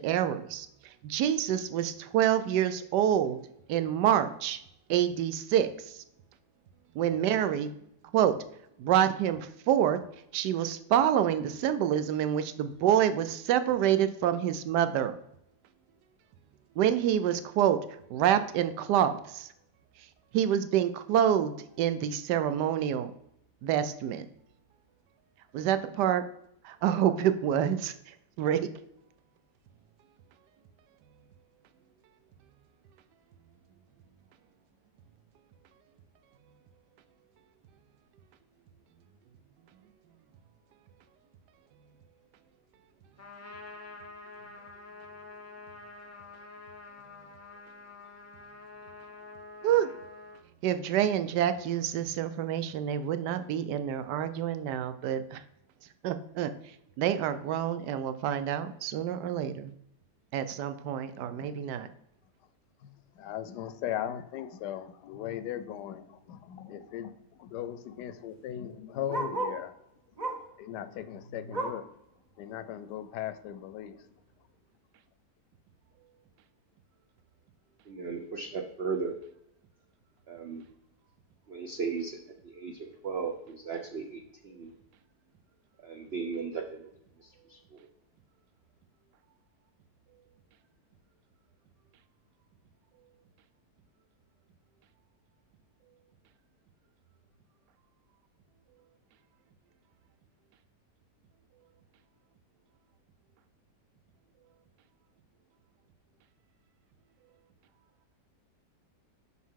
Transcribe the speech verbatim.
errors. Jesus was twelve years old in March A D six. When Mary, quote, brought him forth, she was following the symbolism in which the boy was separated from his mother. When he was, quote, wrapped in cloths, he was being clothed in the ceremonial vestment. Was that the part? I hope it was, Rick. If Dre and Jack used this information, they would not be in there arguing now, but they are grown and will find out sooner or later at some point, or maybe not. I was going to say, I don't think so, the way they're going. If it goes against what they hold here, they're not taking a second look. They're not going to go past their beliefs. And then push that further. Um, when you say he's at the age of twelve, he was actually eighteen and being inducted into mystery school.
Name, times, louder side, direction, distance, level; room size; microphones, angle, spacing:
voice 1, 0.0-3.4 3.7-4.6 4.9-6.0 6.9-7.7 8.1-8.4 8.8-10.0 10.3-15.2 16.8-17.8 18.1-19.5 20.0-20.1 20.3-23.1 23.6-24.2 25.5-26.2 26.6-28.7 49.6-49.9 50.6-55.4 56.0-56.5 57.0-59.7 60.3-61.9, right 10 dB, 80° right, 1.2 m, -27 dB
Trumpet, 43.2-50.4, left 3 dB, 15° left, 0.5 m, -47 dB
voice 2, 61.2-61.5 62.8-69.8 70.6-71.9 72.4-74.1, left 10 dB, 80° left, 1.1 m, -38 dB
Bark, 66.0-66.2 66.6-66.7 66.8-69.7 70.2-70.6 71.0-72.0 72.4-72.5 72.9-73.0 73.7-73.8, right 2 dB, 30° right, 0.8 m, -37 dB
voice 3, 77.9-79.1 80.3-80.7 81.5-84.7 85.8-86.9 87.2-87.9, right 5 dB, 60° right, 0.6 m, -36 dB
6.3 x 6.1 x 3.6 m
omnidirectional pair, 1.8 m